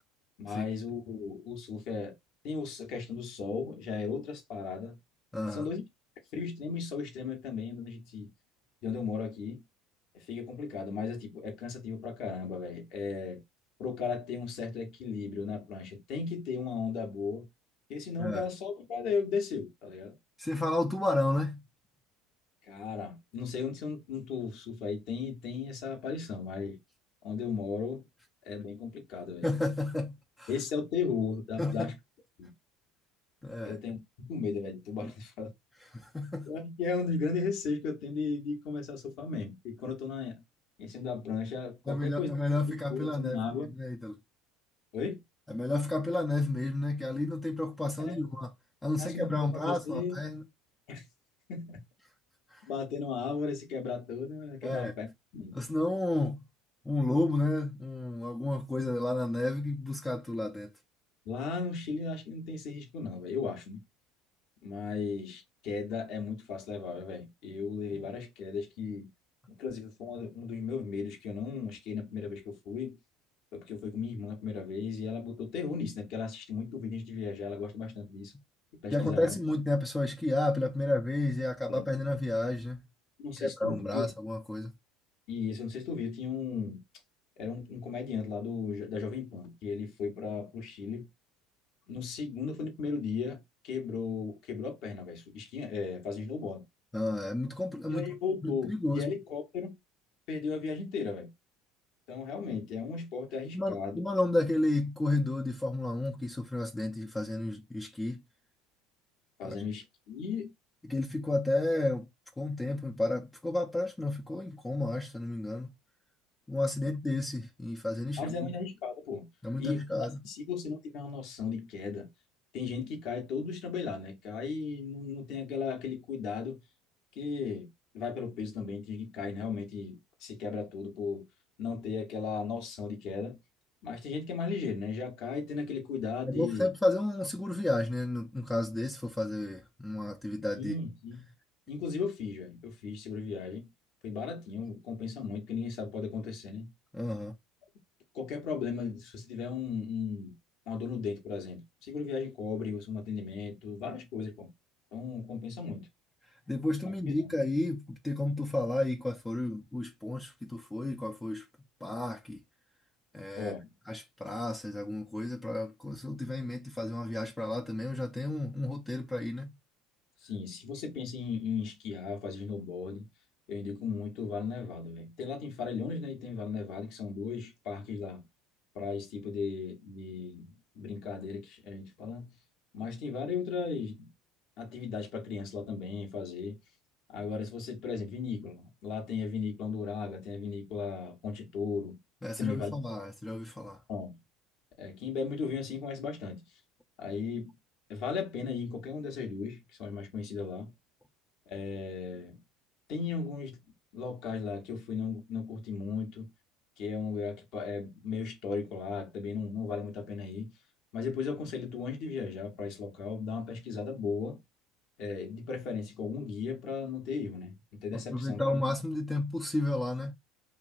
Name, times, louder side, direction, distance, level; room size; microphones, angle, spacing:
voice 1, 0.4-2.2 2.4-5.0 5.5-5.8 6.3-8.3 8.8-9.6 10.1-13.4 13.8-17.5 17.9-20.2 22.7-26.8 27.2-28.1 28.4-29.5 30.5-31.9 32.4-32.5 33.6-35.5 36.5-40.4 40.8-42.3 42.7-43.8 44.9-45.2 48.0-48.2 49.0-50.2 50.9-51.0 51.5-51.8 52.7-55.6 61.3-63.8 64.6-69.1 69.6-73.0 73.5-78.3 78.8-79.4 81.7-81.8 83.2-84.1 85.3-86.8 87.4-91.1 91.9-96.6 97.9-99.8 100.3-101.3 102.1-104.0 109.4-110.5 118.2-119.3 119.6-122.1 122.5-126.6 127.2-131.3 131.6-133.4 133.8-136.7 140.5-141.3 141.7-143.7 144.0-146.7 148.1-150.3 150.7-154.5 154.9-155.9 157.2-157.3 163.4-163.7 170.2-173.1 173.5-178.3 178.7-182.3 182.7-184.1 184.6-186.6 187.1-192.0 192.4-193.0 193.9-194.2 194.8-196.4 197.0-197.5 197.9-200.7 201.5-202.4 202.9-203.6 203.9-206.3 206.8-210.5 210.9-214.4 215.0-218.6, left 5 dB, 60° left, 1.0 m, -36 dB
voice 2, 5.3-5.7 18.2-18.5 20.4-21.6 29.4-30.5 31.6-31.9 33.4-33.8 35.0-35.1 35.9-36.5 41.9-43.4 43.8-44.2 45.5-48.5 48.8-50.4 52.5-52.6 54.6-54.9 55.5-56.4 56.9-60.7 78.9-82.8 83.4-84.7 96.9-98.1 98.4-99.1 103.5-108.2 109.4-109.6 110.8-112.1 112.4-115.7 116.5-118.5 119.4-120.2 136.3-140.7 146.9-147.3 156.5-161.4 161.8-162.4 163.1-163.5 163.9-169.5 192.2-193.8 217.9-220.1, left 2 dB, 10° left, 0.5 m, -32 dB
3.1 x 2.6 x 2.5 m
hypercardioid pair, 80°, 0 cm